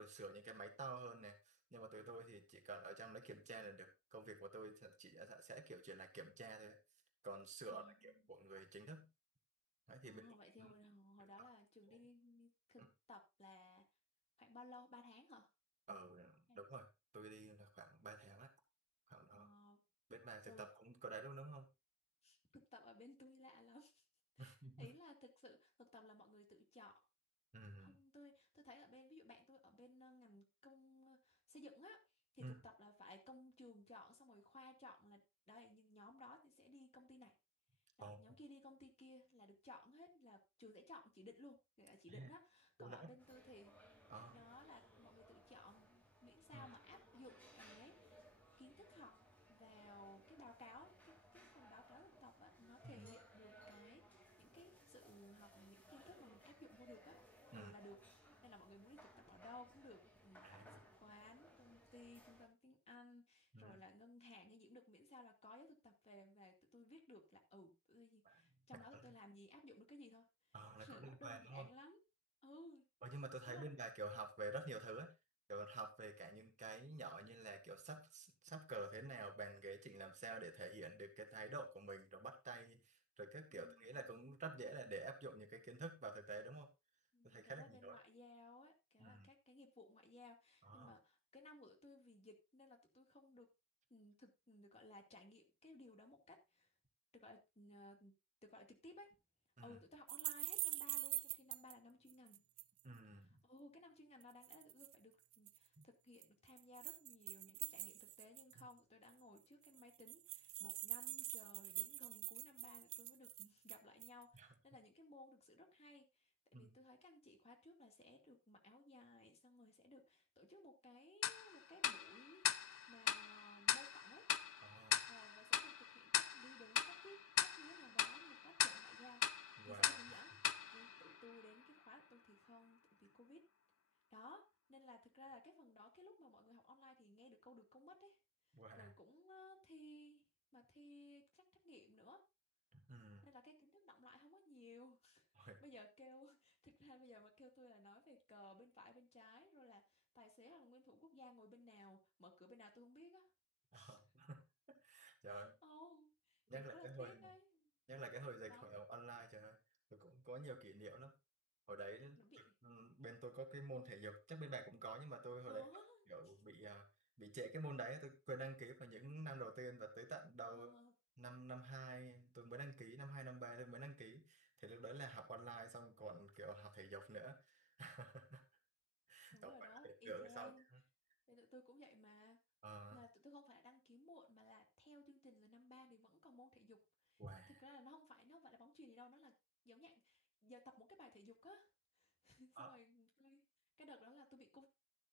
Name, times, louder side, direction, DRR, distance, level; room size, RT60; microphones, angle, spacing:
voice 1, 0.0-6.8 7.2-9.1 9.9-10.3 10.6-10.7 11.4-11.5 12.8-12.9 15.9-16.9 17.1-18.5 19.1-19.5 20.1-21.7 24.4-24.9 27.5-28.0 32.4-32.6 38.0-38.2 42.1-42.3 42.8-43.1 44.1-44.4 46.5-46.7 52.8-53.0 57.5-57.7 60.4-60.7 63.5-63.8 68.2-68.3 68.9-69.0 70.5-71.7 73.0-75.1 75.5-86.7 87.2-88.0 89.0-89.3 90.6-90.9 99.6-99.8 102.8-103.4 105.8-105.9 114.3-114.5 116.5-116.8 124.6-125.0 129.6-130.2 138.5-138.9 142.7-143.3 145.4-145.6 153.7-154.4 154.8-155.5 156.5-157.3 157.9-159.6 159.9-161.1 161.7-165.7 166.1-166.8 167.2-170.7 171.2-178.4 179.1-180.8 182.6-183.0 187.2-187.6 192.6-192.7, right 3 dB, 35° right, 6 dB, 1.6 m, -51 dB
voice 2, 7.7-8.3 10.0-13.9 14.4-15.5 16.5-16.6 19.3-19.8 20.5-20.7 22.2-24.0 24.4-26.9 27.8-32.0 32.3-37.4 38.0-43.7 44.3-48.3 48.6-49.1 49.5-57.2 57.6-72.0 72.4-72.8 73.5-73.7 83.5-84.1 87.1-93.5 93.9-96.7 97.1-98.1 98.4-99.1 99.6-102.5 103.2-122.4 122.9-124.3 125.0-129.2 129.6-133.4 134.1-134.4 134.7-138.2 138.7-140.2 140.5-142.2 143.2-153.3 153.7-154.0 155.3-157.7 158.5-158.7 162.2-162.5 165.5-166.1 170.5-170.9 179.3-180.6 181.3-182.4 182.9-186.8 187.1-189.3 189.7-191.7 192.0-193.5 193.8-194.7, left 2 dB, 30° left, 4 dB, 2.3 m, -61 dB
sound 1, 43.2-62.5, equal, 10° left, 2.7 m, -66 dB
sound 2, 100.1-101.7 102.1-102.8 104.2-104.9 105.3-105.6 106.2-108.7 109.1-109.2 109.4-109.5 109.6-114.2, right 19 dB, 70° right, 0.6 m, -45 dB
Tick-tock, 121.2-131.7, left 10 dB, 80° left, 0.7 m, -41 dB
12.5 x 11.5 x 2.5 m, 0.24 s
head